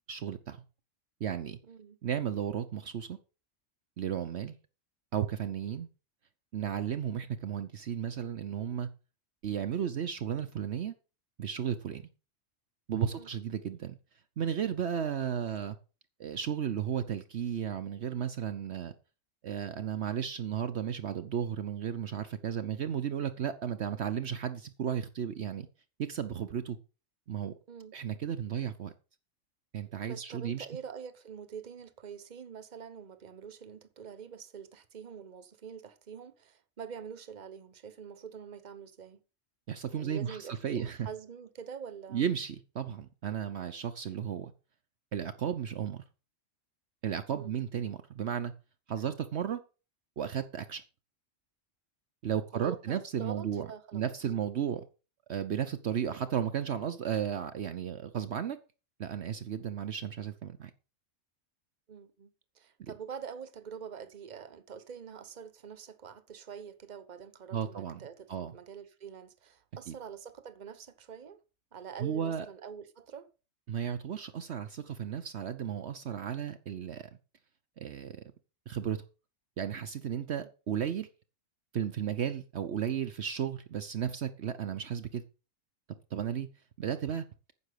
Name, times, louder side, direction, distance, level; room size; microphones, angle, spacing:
voice 1, 0.1-0.6 1.2-1.6 2.0-3.2 4.0-4.6 5.1-5.9 6.5-8.9 9.4-10.9 11.4-12.1 12.9-14.0 14.4-15.8 16.2-18.9 19.4-25.7 26.0-26.8 27.3-27.5 27.9-28.9 29.7-30.7 39.7-41.1 42.1-44.5 45.1-46.0 47.0-48.5 48.9-49.6 50.2-50.8 52.2-53.7 53.9-54.8 55.3-58.6 59.0-60.7 62.8-62.9 67.5-68.0 68.3-68.5 69.9-70.0 72.0-72.5 73.7-77.1 77.8-78.2 78.7-79.0 79.6-81.1 81.7-85.2 86.1-86.5 86.8-87.3, right 8 dB, 60° right, 1.1 m, -34 dB
voice 2, 1.6-2.0 13.1-13.3 27.7-27.9 30.1-39.2 40.0-42.3 47.3-47.6 52.3-54.1 61.9-71.4 71.7-73.3 80.4-80.5, right 7 dB, 35° right, 1.1 m, -46 dB
9.7 x 7.1 x 6.8 m
omnidirectional pair, 1.3 m